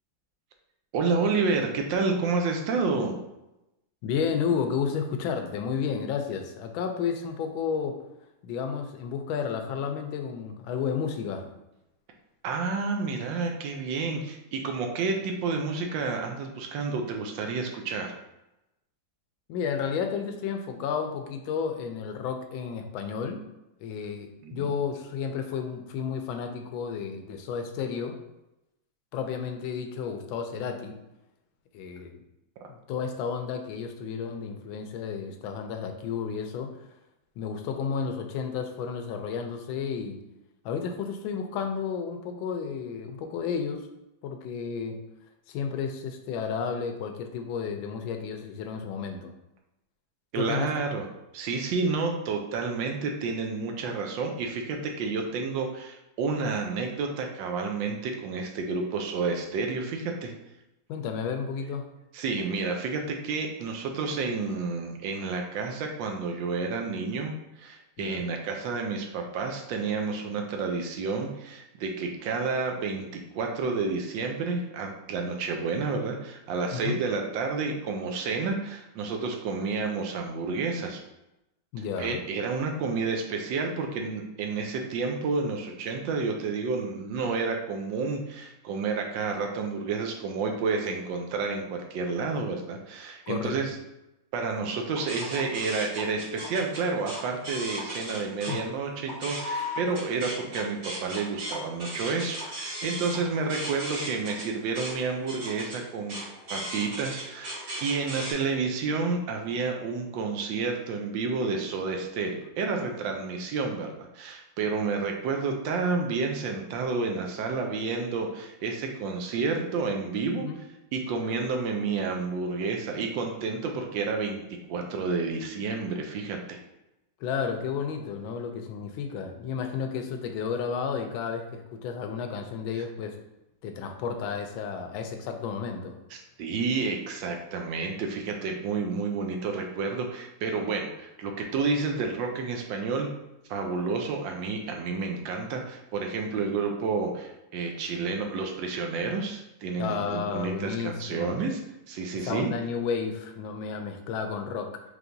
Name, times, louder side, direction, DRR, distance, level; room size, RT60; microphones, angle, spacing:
voice 1, 0.9-3.2 12.4-18.1 24.4-24.7 50.3-51.1 51.3-60.3 62.1-81.0 82.0-93.7 94.3-106.2 106.5-107.5 107.8-120.5 120.9-126.6 136.1-143.1 143.5-151.6 151.9-152.5, right 4 dB, 75° right, 3 dB, 1.3 m, -30 dB
voice 2, 4.0-8.0 8.4-11.5 19.5-23.4 23.8-28.2 29.1-31.0 31.7-32.2 32.7-36.9 37.4-40.2 40.6-43.9 44.2-45.0 45.5-49.3 50.4-50.7 60.9-61.9 68.0-68.2 76.7-77.0 81.7-82.2 93.3-93.6 98.1-98.6 120.4-120.6 127.2-133.2 133.6-136.0 149.8-151.3 152.1-154.8, left 6 dB, 85° left, 5 dB, 1.4 m, -32 dB
sound 1, 94.9-98.6 99.0-108.3, equal, 60° right, 2.3 m, -37 dB
4.7 x 3.3 x 2.6 m, 0.91 s
omnidirectional pair, 2.1 m